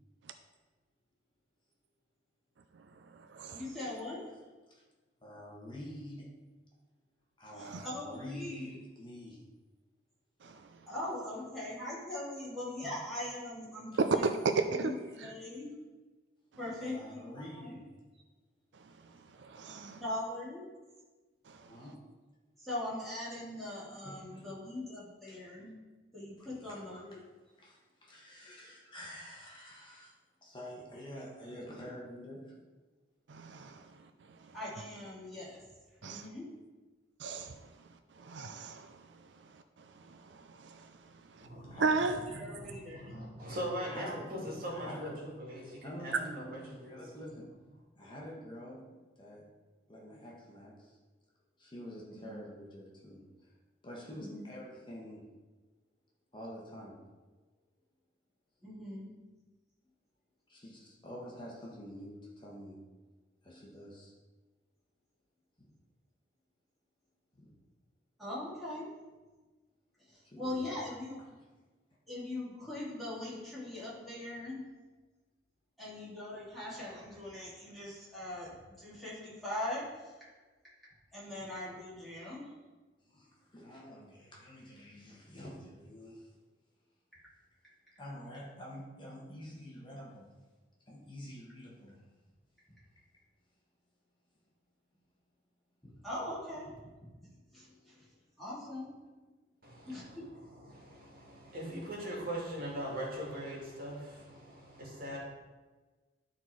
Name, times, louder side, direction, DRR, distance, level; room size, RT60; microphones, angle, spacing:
voice 1, 3.5-4.3 7.6-8.8 10.9-15.7 16.6-17.8 19.9-20.7 22.6-25.8 26.1-27.2 34.5-35.6 36.0-36.5 41.7-43.2 52.2-52.4 54.1-54.5 58.6-59.2 68.2-68.9 70.1-71.2 72.1-74.7 75.8-80.2 81.1-82.5 96.0-96.8 97.5-98.1 98.4-98.9 99.9-100.3, left 1 dB, ahead, -10 dB, 2.9 m, -41 dB
voice 2, 5.2-6.3 7.4-9.4 12.8-13.0 13.9-14.0 15.2-15.3 16.8-17.9 21.7-22.0 24.0-24.5 25.3-25.4 26.5-27.2 27.5-30.1 30.4-32.5 41.7-42.0 43.9-44.2 44.7-45.2 45.8-47.5 47.9-48.8 49.2-49.5 49.9-51.0 51.6-53.5 53.8-55.3 56.3-57.0 60.5-62.8 63.4-64.1 70.2-70.8 83.0-86.3 88.0-90.3 90.9-92.0, equal, 25° left, -4 dB, 1.6 m, -47 dB
voice 3, 14.0-15.0 19.4-20.0 21.5-21.6 33.3-33.9 36.0-36.2 37.2-37.6 38.2-39.0 40.1-40.9 41.4-41.5 41.8-42.2, right 4 dB, 75° right, 8 dB, 0.5 m, -33 dB
voice 4, 41.4-47.1 99.6-105.2, equal, 50° right, -4 dB, 2.4 m, -41 dB
11.0 x 4.3 x 4.6 m, 1.3 s
head